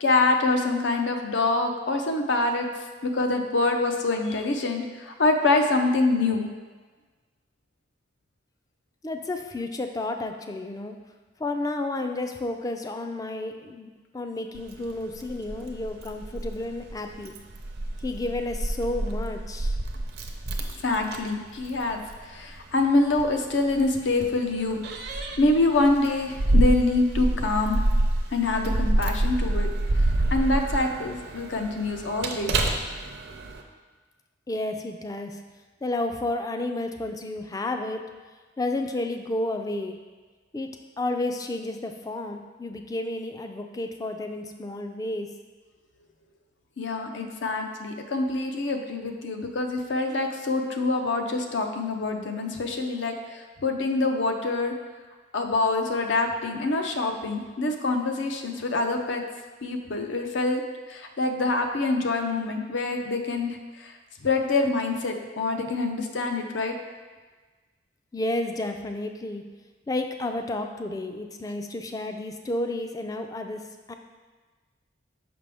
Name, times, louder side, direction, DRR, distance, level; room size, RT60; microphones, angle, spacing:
voice 1, 0.0-2.7 3.0-6.5 20.8-22.0 22.3-24.8 25.1-27.8 28.3-29.7 30.0-32.5 46.8-54.7 55.3-59.2 59.6-60.6 60.9-63.9 64.2-66.8, left 3 dB, 70° left, 4 dB, 0.6 m, -25 dB
voice 2, 9.0-11.0 11.4-13.9 14.1-17.3 18.0-19.7 34.5-35.4 35.8-38.0 38.6-40.0 40.5-45.3 68.1-69.4 69.9-73.9, left 2 dB, 20° left, 5 dB, 0.3 m, -31 dB
Keys jangling, 14.5-33.6, right 1 dB, 55° right, 0.6 m, -28 dB
5.9 x 5.1 x 3.4 m, 1.3 s
head